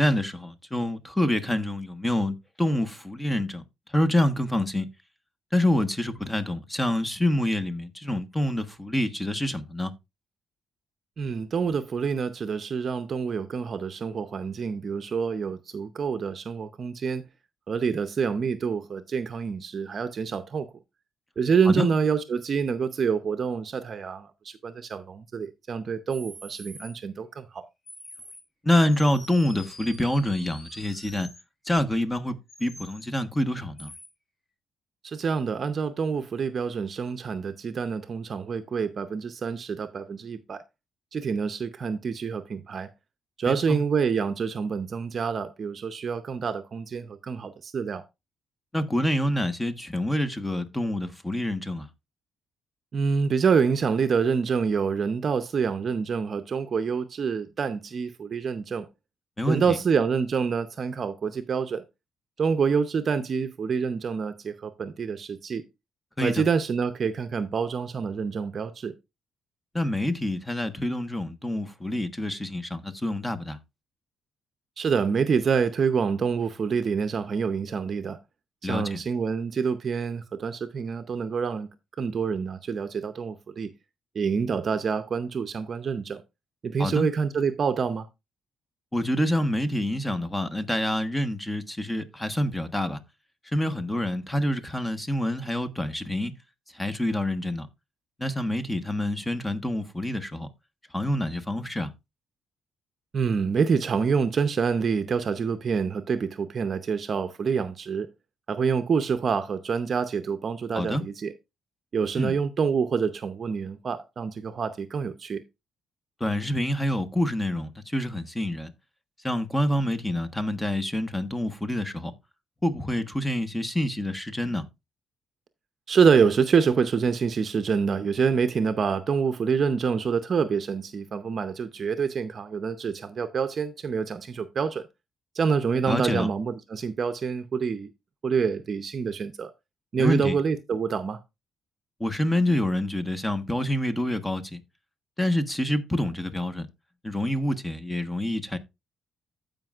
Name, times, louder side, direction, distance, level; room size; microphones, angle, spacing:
voice 1, 0.0-3.6 3.9-4.9 5.5-9.9 21.7-21.9 28.6-31.3 31.6-33.9 43.5-43.8 48.7-51.9 59.4-59.8 66.2-66.4 69.7-73.6 78.6-79.0 86.8-87.1 88.9-93.0 93.5-96.3 96.7-97.7 98.2-100.5 100.9-101.9 110.7-111.0 112.2-112.3 116.2-118.7 119.2-122.1 122.6-124.6 135.9-136.3 140.0-140.4 142.0-144.6 145.2-146.7 147.0-148.6, left 1 dB, 10° left, 1.1 m, -27 dB
voice 2, 11.2-17.3 17.7-20.7 21.4-27.6 35.0-40.6 41.1-42.9 43.4-48.0 52.9-58.9 59.5-61.8 62.4-65.6 66.2-68.9 74.8-78.2 78.6-81.7 82.0-83.7 84.1-86.2 86.6-88.1 103.1-108.1 108.5-111.3 111.9-115.4 125.9-134.9 135.3-137.9 138.2-139.5 139.9-141.2, right 6 dB, 45° right, 0.6 m, -27 dB
sound 1, 26.1-26.9 27.9-28.4 28.9-31.4 32.5-33.1 33.8-34.1, equal, 35° left, 4.3 m, -45 dB
15.0 x 5.2 x 2.4 m
cardioid pair, 90°, 0 cm